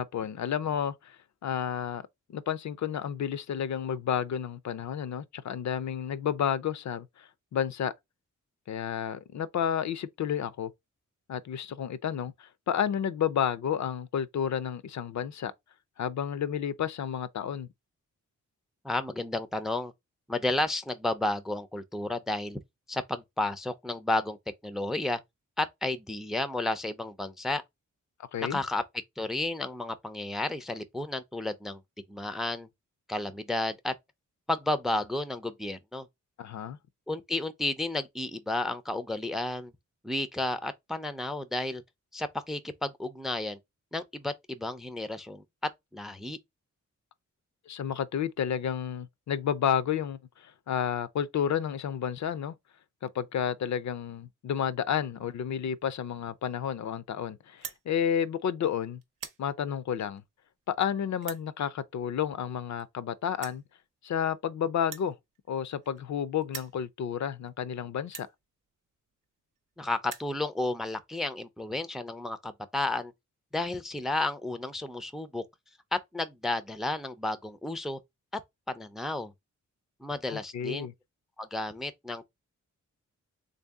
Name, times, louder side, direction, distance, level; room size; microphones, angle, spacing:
voice 1, 0.0-2.0 2.3-7.9 8.7-10.7 11.3-15.5 16.0-17.7 28.3-28.6 36.4-36.8 47.7-52.5 53.0-59.0 59.4-60.2 60.7-63.6 64.0-65.1 65.5-68.3 80.3-80.9, left 8 dB, 60° left, 0.4 m, -31 dB
voice 2, 18.8-19.9 20.3-22.6 22.9-24.4 24.6-25.2 25.6-27.6 28.5-28.8 29.2-31.8 32.1-32.7 33.1-33.9 34.5-36.1 37.1-39.7 40.0-41.8 42.1-43.6 43.9-45.4 45.9-46.4 69.8-73.1 73.5-75.5 75.9-78.0 78.3-78.4 78.7-79.3 80.0-80.9 81.4-82.2, left 2 dB, ahead, 0.4 m, -32 dB
sound 1, 57.5-57.8 58.5-58.7 59.0-59.4 60.2-60.3 61.2-61.5 62.5-62.6 62.8-62.9 63.4-63.6 64.8-66.1 66.4-66.8 67.5-67.6 68.1-68.3 69.2-69.3 69.6-69.7 69.9-70.3, right 7 dB, 85° right, 0.7 m, -43 dB
3.4 x 2.6 x 3.4 m
cardioid pair, 90°, 32 cm